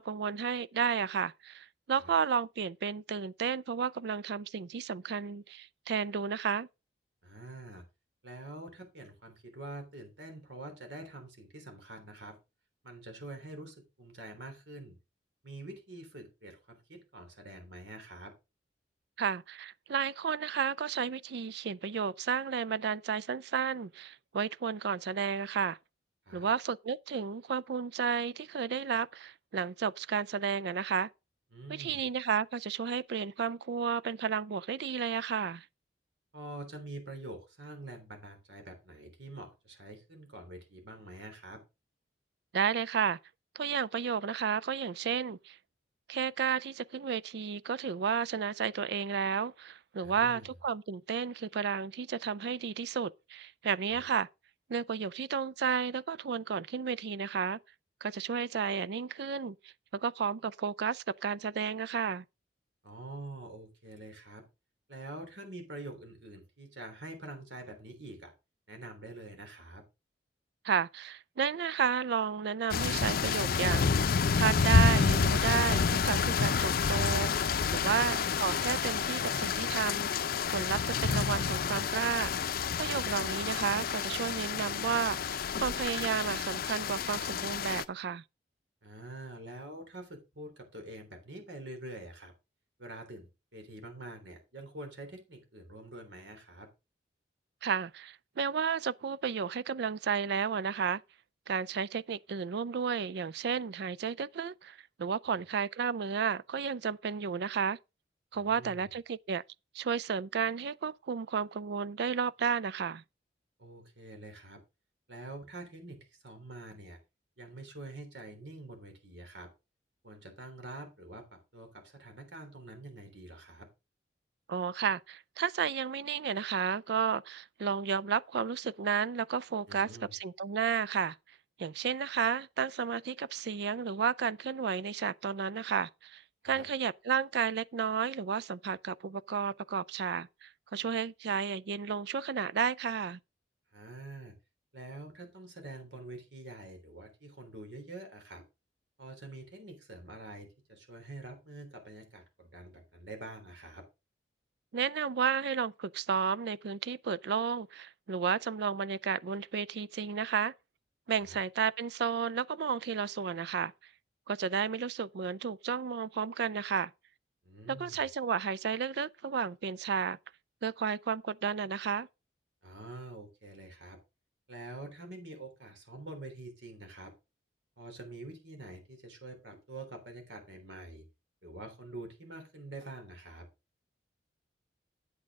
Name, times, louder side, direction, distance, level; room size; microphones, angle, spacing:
voice 1, 0.0-6.7 19.2-25.8 26.3-31.1 31.7-35.6 42.5-43.2 43.6-45.6 46.1-54.3 54.7-57.6 58.0-59.6 59.9-62.2 70.6-82.5 82.8-88.2 97.6-101.0 101.5-107.8 108.3-109.4 109.7-113.0 124.5-131.2 131.6-143.2 154.7-160.5 161.1-163.7 164.3-166.9 167.7-170.2 170.6-172.1, right 6 dB, 65° right, 0.4 m, -32 dB
voice 2, 7.2-7.8 8.2-12.4 12.8-15.0 15.4-18.3 26.3-26.5 31.5-32.0 36.3-41.6 50.0-50.5 53.9-54.0 62.8-64.4 64.9-68.3 68.7-69.8 77.8-78.2 82.9-83.1 88.8-92.3 92.8-96.7 105.3-105.4 108.3-108.9 113.6-114.6 115.1-117.0 117.4-119.5 120.0-123.7 129.7-130.1 136.5-136.6 143.7-144.3 144.7-148.4 149.0-153.8 161.2-161.4 167.4-168.0 172.6-174.0 174.5-177.1 177.8-181.0 181.4-183.5, right 2 dB, 85° right, 3.4 m, -46 dB
sound 1, 72.7-87.8, left 5 dB, 60° left, 0.5 m, -29 dB
8.7 x 8.4 x 3.6 m
head